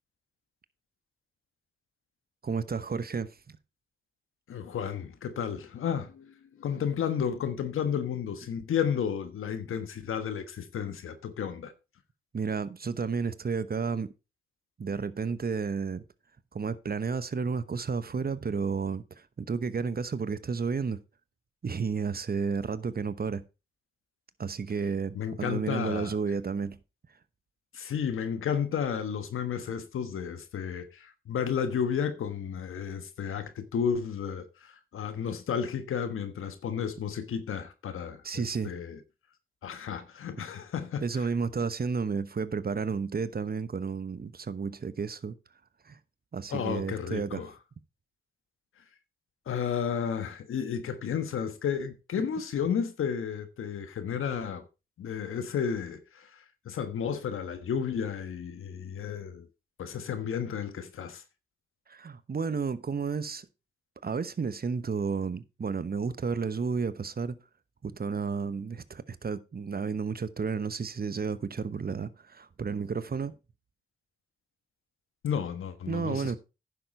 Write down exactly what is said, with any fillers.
¿Cómo estás, Jorge? Eh, Juan, ¿qué tal? Ah, contemplando, contemplando el mundo, sintiendo la intensidad de la existencia. ¿Tú qué onda? Mira, yo también estoy acá. De repente, como es, planeaba hacer algunas cosas afuera, pero me tuve que quedar en casa porque está lloviendo. Y hace rato que no para. Así que Me ando mirando la encanta, lluvia también. sí, me encanta los memes estos de este, ver la lluvia con eh, este, actitud eh, ah, nostálgica mientras pones musiquita para, Sí, sí, este, ajá. eso mismo estaba haciendo. Me fui a preparar un té también con un sándwich de queso. Así Oh, que qué estoy acá. rico. Ah, ¿y, y qué piensas? ¿Qué, qué emociones te, te genera eh, ese, esa atmósfera, la lluvia y, y, eh, pues ese ambiente en el que estás? Bueno, ¿cómo es? A veces me siento, bueno, me gusta ver la lluvia pasar. Justo ahora está, está habiendo muchos truenos, no sé si se llega a escuchar por la, por el micrófono. No, no, no, No, no bueno, sé.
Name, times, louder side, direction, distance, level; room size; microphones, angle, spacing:
voice 1, 2.4-3.6 12.3-14.1 14.8-16.0 16.5-21.0 21.6-23.4 24.4-26.8 38.2-38.7 41.0-45.3 45.9-46.0 46.3-47.5 61.9-63.5 64.0-67.4 67.8-73.3 75.9-76.4, right 5 dB, 45° right, 1.0 m, -32 dB
voice 2, 4.5-11.7 25.1-26.1 27.7-39.0 39.6-41.3 46.5-47.5 49.5-54.6 55.0-59.5 59.8-61.2 75.2-76.4, left 7 dB, 85° left, 1.3 m, -32 dB
10.0 x 7.0 x 4.4 m
supercardioid pair, 45°, 21 cm